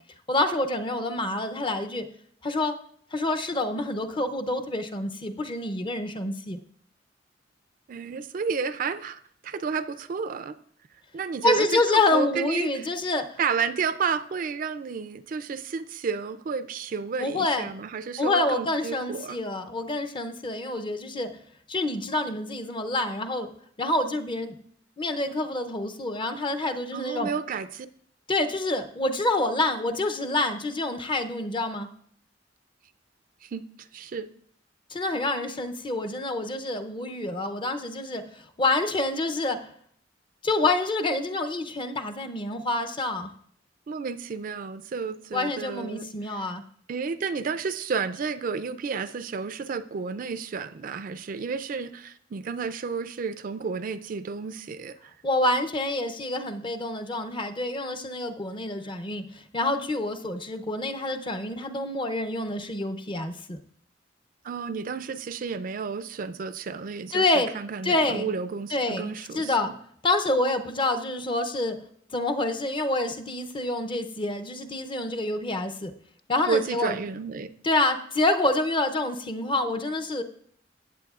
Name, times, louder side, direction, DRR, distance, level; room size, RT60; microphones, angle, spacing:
voice 1, 0.3-2.1 2.4-2.7 3.1-6.6 11.4-13.2 17.2-17.7 18.2-21.3 21.7-23.5 23.8-24.6 25.0-27.3 28.3-31.9 34.9-39.7 40.4-43.3 45.3-46.6 55.2-63.6 67.1-67.5 67.8-68.3 68.7-69.7 70.0-71.8 72.1-75.9 76.3-77.0 77.6-80.2, left 2 dB, 30° left, 7 dB, 0.6 m, -27 dB
voice 2, 7.9-10.5 11.1-12.9 13.4-19.4 26.9-27.9 33.4-33.6 33.9-34.3 43.9-46.1 46.4-46.5 46.9-55.1 64.4-69.7 76.5-77.5, right 5 dB, 50° right, 12 dB, 0.4 m, -31 dB
15.0 x 8.4 x 2.4 m, 0.62 s
head